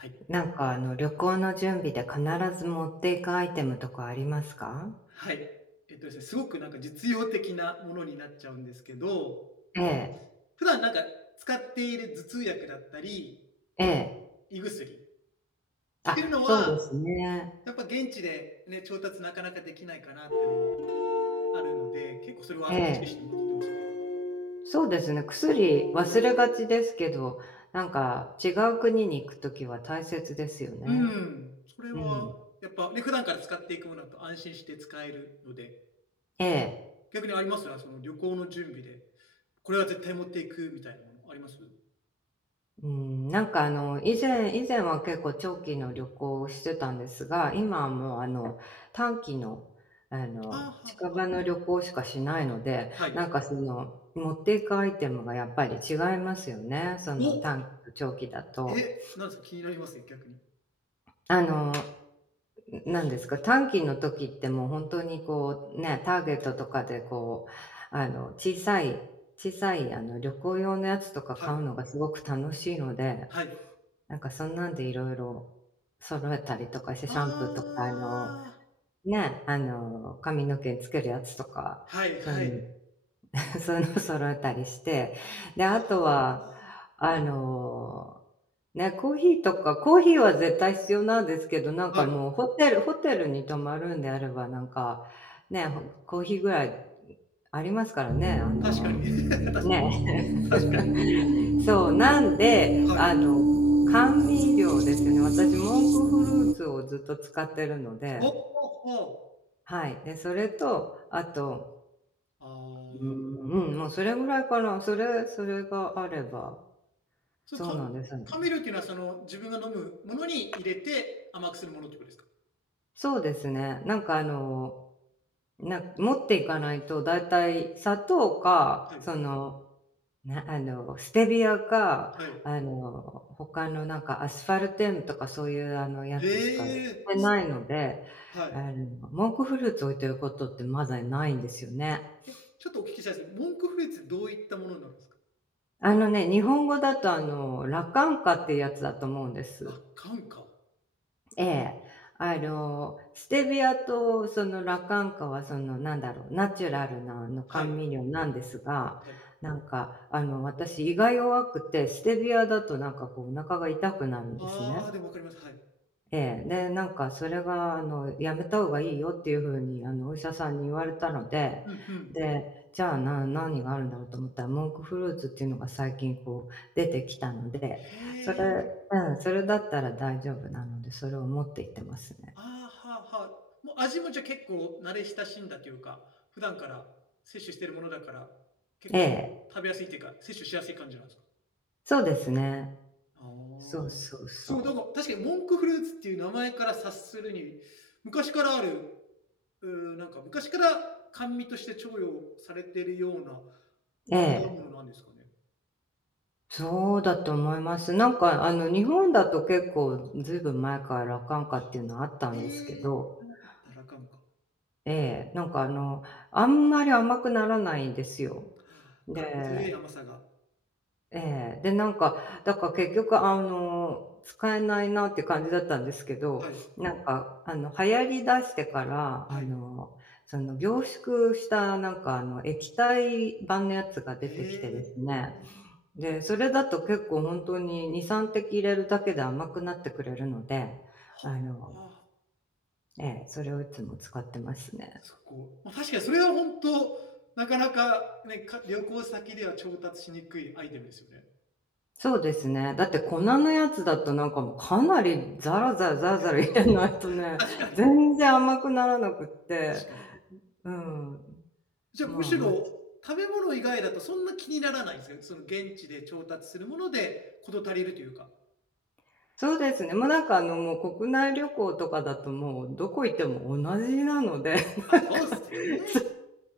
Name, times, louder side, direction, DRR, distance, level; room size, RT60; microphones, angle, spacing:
voice 1, 0.3-4.9 9.7-10.1 13.8-14.1 16.0-16.2 16.5-17.5 22.7-23.0 24.6-31.1 31.9-32.3 36.4-36.7 42.8-49.6 50.1-50.6 51.0-53.9 54.1-57.6 58.0-58.7 61.3-61.9 62.7-69.0 69.4-73.2 74.1-75.4 76.0-77.5 77.8-78.3 79.0-81.7 82.3-82.6 83.3-88.0 88.7-96.7 97.5-98.9 99.6-103.4 103.9-108.2 109.7-110.8 111.1-111.6 112.9-116.5 117.5-118.3 123.0-124.7 125.6-128.8 129.1-129.5 130.2-132.1 132.4-133.0 133.5-136.2 136.6-136.7 137.1-142.0 142.3-142.4 145.8-149.7 151.4-152.9 153.3-159.9 160.1-164.8 166.1-171.6 172.1-172.4 172.7-178.6 178.9-182.1 188.9-189.3 191.9-192.7 193.6-194.4 204.1-204.5 206.5-213.0 213.4-213.5 214.9-218.5 219.1-219.7 221.1-224.0 224.4-226.4 226.8-229.9 230.3-234.3 234.6-240.7 241.2-241.7 243.0-244.9 252.0-260.4 260.6-261.4 262.1-262.5 269.4-275.1 275.5-276.0, equal, 10° left, 2 dB, 2.9 m, -28 dB
voice 2, 5.1-5.5 5.9-9.4 10.6-11.1 11.5-13.3 14.5-15.0 16.1-16.7 17.7-20.7 21.5-22.8 23.0-23.8 30.9-35.7 37.1-39.0 39.6-41.7 50.5-51.2 53.0-53.2 57.2-57.4 58.7-60.4 71.4-71.6 73.3-73.5 77.1-78.6 81.9-82.5 85.9-86.1 86.6-86.7 91.9-92.1 98.6-99.7 100.5-100.8 102.9-103.0 108.1-109.1 112.4-113.2 117.5-117.9 118.3-122.1 128.9-129.0 132.2-132.4 136.2-137.3 138.3-138.6 142.3-145.0 149.6-150.5 157.5-157.7 159.0-159.2 164.4-165.6 171.6-172.1 177.8-178.7 182.4-183.3 183.6-186.0 186.4-186.8 187.3-188.3 188.8-189.1 189.5-191.1 193.2-194.0 194.4-198.9 199.6-200.8 201.1-203.4 204.4-205.3 212.3-212.9 213.2-213.4 213.7-214.1 218.7-220.2 226.4-226.6 229.3-229.5 234.2-234.8 235.3-235.5 241.1-241.3 241.7-242.0 245.0-247.0 247.4-251.2 256.2-256.4 257.4-257.8 259.7-259.8 261.9-262.7 263.0-268.3 274.9-276.0, left 2 dB, 75° left, 2 dB, 3.6 m, -33 dB
sound 1, 20.3-25.2 25.5-26.6, left 3 dB, 60° left, 4.1 m, -33 dB
sound 2, 98.1-106.5, right 1 dB, 30° right, 1.2 m, -24 dB
22.0 x 18.5 x 8.6 m, 0.79 s
head